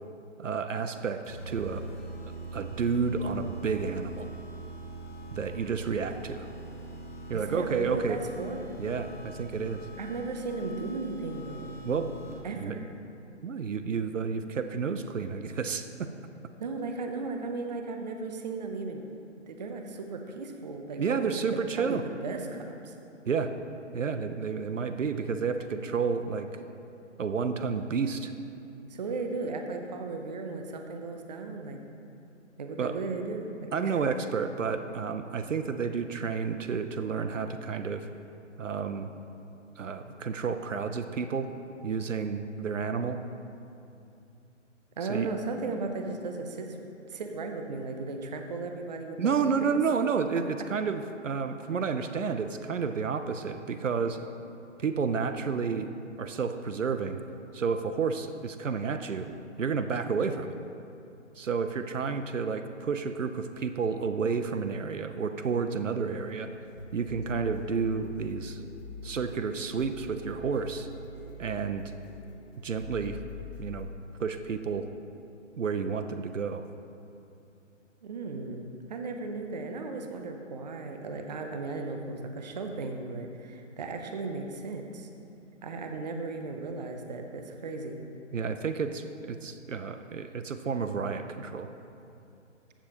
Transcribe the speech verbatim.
uh, aspect to a, a dude on a big animal that you just react to. You're like, okay, okay. That's cool. Yeah, I think it is. I've never seen him do anything. Well, ever. Well, you, you've uh, you've kept your nose clean, I guess. No, like I know, like I mean, like I've never seen them even. They're like super peaceful. Like, yeah, they're super chill. The best cubs. Yeah, yeah, they, they they might be because they have to control like a one-ton beast. So what do they do? Act like Paul Revere when something goes down? Like, like what, well, what do they do? Like, I'm no expert, but um, I think that they do train to, to learn how to kind of um, uh, control crowds of people using their animal. I don't so know, you, something about that just doesn't sit, sit right with me. Like, do they trample everybody? With no, no, no, no, no. It, it's kind of, um, from what I understand, it's kind of the opposite because people naturally are self-preserving. So if a horse is coming at you, you're going to back away from it. So if you're trying to like push a group of people away from an area or towards another area, you can kind of do these circular sweeps with your horse and gently, you know, push people where you want them to go. Mm, I never knew that, and I always wondered why. Like, I, I mean, I didn't know if it was like a show thing, but that actually makes sense. I, I've never even realized that. That's crazy. Yeah, I think it's it's uh, it's a form of riot control.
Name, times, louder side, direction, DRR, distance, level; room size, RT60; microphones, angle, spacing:
voice 1, 0.4-1.9 2.5-4.3 5.3-6.5 7.3-8.2 8.8-9.9 11.8-12.8 13.4-16.1 21.0-22.0 23.3-23.5 23.9-26.5 27.2-28.3 32.8-32.9 33.7-38.1 38.6-39.1 39.8-41.5 41.8-43.2 45.1-45.3 49.2-54.2 54.8-55.9 56.2-57.2 57.5-59.3 59.6-60.5 61.4-66.5 66.9-68.6 69.0-70.9 71.4-71.8 72.6-73.2 73.6-73.9 74.2-74.9 75.6-76.7 88.3-91.7, right 5 dB, 75° right, 9 dB, 0.6 m, -30 dB
sound 1, 1.2-12.6, right 2 dB, 10° left, 0.5 m, -43 dB
voice 2, 7.3-8.6 10.0-11.8 12.4-12.9 16.6-19.0 19.5-22.9 28.9-31.8 32.6-33.9 45.0-49.3 78.0-85.1 85.6-88.0, right 3 dB, 35° right, 4 dB, 0.7 m, -36 dB
sound 2, 66.1-73.8, left 2 dB, 85° left, 2.0 m, -44 dB
14.0 x 7.4 x 2.9 m, 2.7 s
figure-of-eight pair, 140°, 38 cm